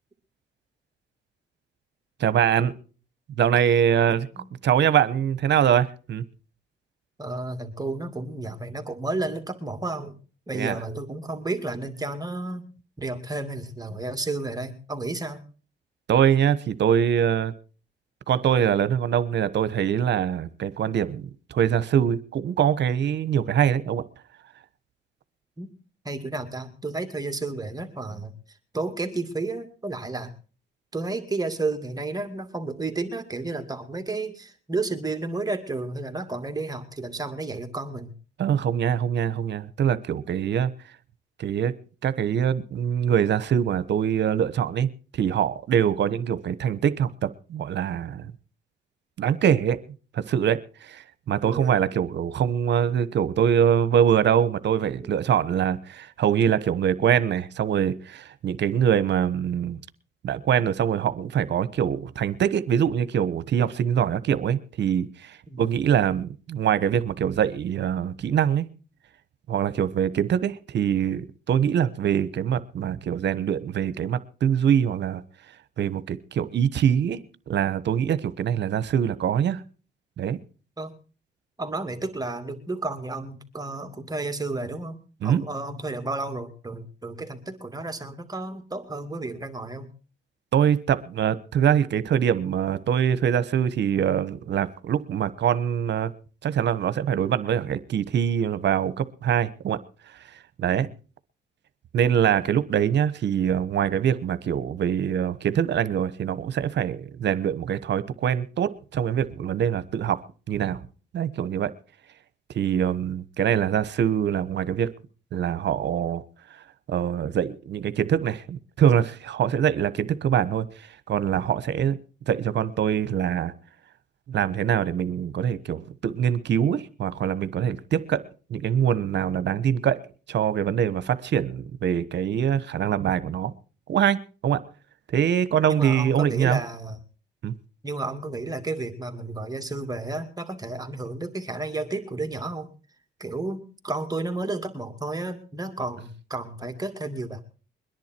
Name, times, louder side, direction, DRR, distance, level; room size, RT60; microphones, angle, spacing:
voice 1, 2.2-2.7 3.4-4.3 4.6-6.2 10.5-10.8 16.1-17.5 18.3-24.0 38.4-40.7 41.4-41.7 42.0-48.3 49.2-49.8 50.1-59.8 60.2-68.7 69.5-75.2 75.8-79.6 80.2-80.4 85.2-85.4 90.5-96.1 96.4-99.8 100.6-100.9 101.9-110.2 110.5-110.8 111.1-111.7 112.5-114.9 115.3-116.2 116.9-122.0 122.3-123.5 124.3-128.2 128.5-130.0 130.3-133.5 133.9-134.6 135.1-136.6 137.4-137.5, right 9 dB, 60° right, 15 dB, 1.2 m, -24 dB
voice 2, 7.2-10.2 10.5-12.6 13.0-15.4 25.6-25.7 26.0-28.3 28.7-30.3 30.9-38.1 51.4-51.8 55.0-55.1 65.5-65.6 80.8-80.9 81.6-85.0 85.2-89.9 135.7-137.0 137.8-142.7 143.2-147.4, right 2 dB, 20° right, 5 dB, 2.3 m, -32 dB
22.5 x 10.5 x 4.5 m, 0.37 s
cardioid pair, 90°, 20 cm